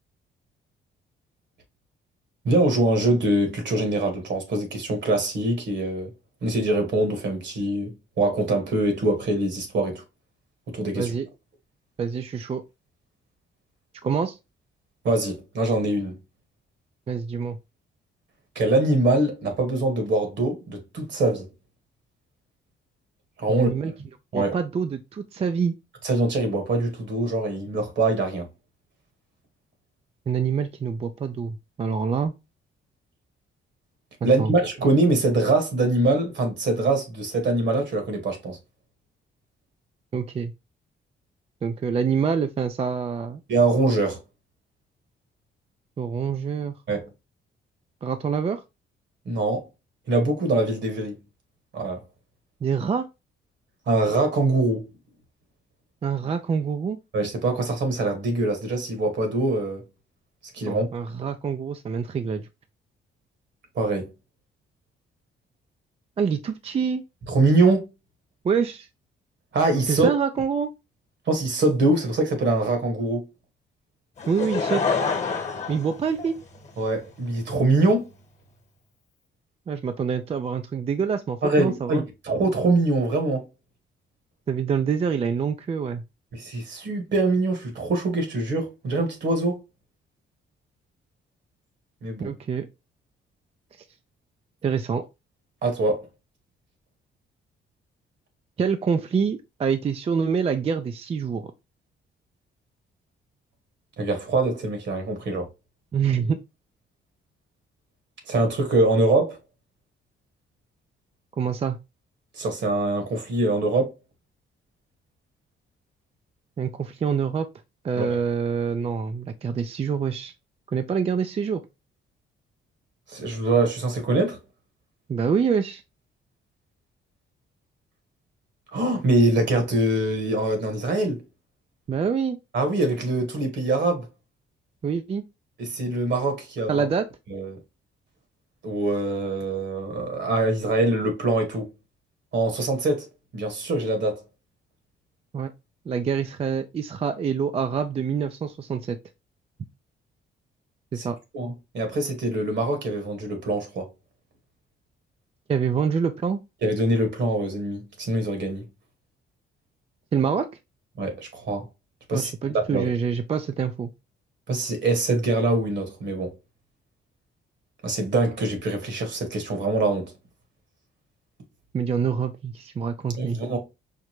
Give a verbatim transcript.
Viens, on joue à un jeu de culture générale. Genre, on se pose des questions classiques et euh, on essaie d'y répondre. On fait un petit. On raconte un peu et tout après les histoires et tout autour des questions. Vas-y, vas-y, je suis chaud. Tu commences? Vas-y, là j'en ai une. Vas-y, dis-moi. Quel animal n'a pas besoin de boire d'eau de toute sa vie? Un Vraiment, le- animal qui ne boit ouais. pas d'eau de toute sa vie. Toute sa vie entière, il boit pas du tout d'eau. Genre, il meurt pas, il a rien. Un animal qui ne boit pas d'eau. Alors là, attends. L'animal, tu connais, mais cette race d'animal, enfin, cette race de cet animal-là, tu la connais pas, je pense. Ok. Donc euh, l'animal, enfin ça, Et un rongeur. le rongeur, Ouais. raton laveur, Non. Il y en a beaucoup dans la ville d'Evry. Voilà. des rats, Un rat kangourou. un rat kangourou. Ouais, je sais pas à quoi ça ressemble, mais ça a l'air dégueulasse. Déjà, s'il boit pas d'eau, euh, c'est qu'il est Attends, vraiment un rat kangourou, ça m'intrigue là du coup. pareil. Ah, il est tout petit. Trop mignon. Wesh, Ah, il c'est ça un saute. rat kangourou? Je pense qu'il saute de ouf, c'est pour ça qu'il s'appelle un rat kangourou. Oui, oui, il saute. Mais il boit pas lui. Ouais, mais il est trop mignon. Ah, je m'attendais à avoir un truc dégueulasse, mais en fait non, Pareil. ça Ah, il va. est trop trop mignon, vraiment. Il habite dans le désert, il a une longue queue, ouais. Mais c'est super mignon, je suis trop choqué, je te jure. On dirait un petit oiseau. Mais bon, Ok, intéressant. à toi. Quel conflit a été surnommé la guerre des six jours? La guerre froide, c'est le mec qui a rien compris, genre. C'est un truc euh, en Europe. Comment ça? Ça, c'est un, un conflit euh, en Europe. Un conflit en Europe? Ouais. Euh, non, la guerre des six jours, wesh. Tu connais pas la guerre des six jours? C'est- Je, dois- je suis censé connaître. Bah oui, wesh. Oh, mais la guerre de, en, en Israël. Bah oui, Ah oui, avec le, tous les pays arabes. oui, oui. Et c'est le Maroc qui a À la vendu date? euh, au, euh, à Israël le plan et tout. En soixante-sept. Bien sûr que j'ai la date. Ouais. La guerre isra- israélo-arabe de mille neuf cent soixante-sept. C'est C'est ça. fou, hein. Et après, c'était le, le Maroc qui avait vendu le plan, je crois. Qui avait vendu le plan? Qui avait donné le plan aux ennemis. Sinon, ils auraient gagné. C'est le Maroc? Ouais, je crois. Je sais pas Moi, je si sais c'est pas du tout, j'ai j'ai- j'ai pas cette info. je sais pas si c'est cette guerre-là ou une autre, mais bon. Ah, c'est dingue que j'ai pu réfléchir sur cette question, vraiment la honte. Il me dit en Europe, qu'est-ce qu'il me raconte, Ouais, lui? vraiment.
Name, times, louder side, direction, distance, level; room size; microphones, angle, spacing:
voice 1, 2.4-6.1 6.4-10.0 10.7-11.1 15.0-16.2 18.5-21.5 23.4-23.7 24.3-24.5 26.0-28.5 34.2-38.6 43.5-44.2 46.9-47.1 49.2-49.6 50.1-51.2 51.7-52.0 53.9-54.9 57.1-59.8 60.5-60.9 63.7-64.1 67.3-67.9 69.5-70.1 71.3-73.3 76.8-78.1 81.4-83.5 86.3-89.6 92.0-92.3 95.6-96.0 104.0-105.5 108.3-109.4 112.3-113.9 118.0-118.2 123.1-124.4 128.7-131.2 132.5-134.0 135.6-136.9 137.3-137.6 138.6-141.7 142.3-143.1 143.3-144.2 150.9-153.9 156.6-158.6 161.0-161.6 162.1-162.3 162.7-162.9 164.5-166.3 167.8-170.1 173.2-173.6, right 2 dB, 65° right, 1.4 m, -23 dB
voice 2, 11.0-11.3 12.0-12.6 14.0-14.4 17.1-17.6 23.5-23.9 24.3-25.7 30.3-32.3 34.4-34.5 40.1-40.5 41.6-43.4 46.0-46.7 48.0-48.6 52.6-53.1 56.0-57.0 60.7-62.5 66.2-67.0 68.4-68.9 69.9-70.7 74.3-74.8 75.7-76.4 79.7-82.0 84.5-86.0 92.2-92.7 94.6-95.1 98.6-101.5 105.9-106.4 111.4-111.8 116.6-117.5 117.8-120.3 120.7-121.6 125.1-125.8 131.9-132.4 134.8-135.2 136.7-137.1 145.3-145.5 145.9-149.0 150.9-151.2 155.5-156.4 160.1-160.5 162.1-163.9 171.7-173.4, right 6 dB, 30° right, 0.4 m, -26 dB
Laughter / Crowd, 74.2-76.8 77.5-77.6, left 5 dB, 35° left, 1.1 m, -27 dB
5.0 x 2.1 x 2.9 m
cardioid pair, 90°, 20 cm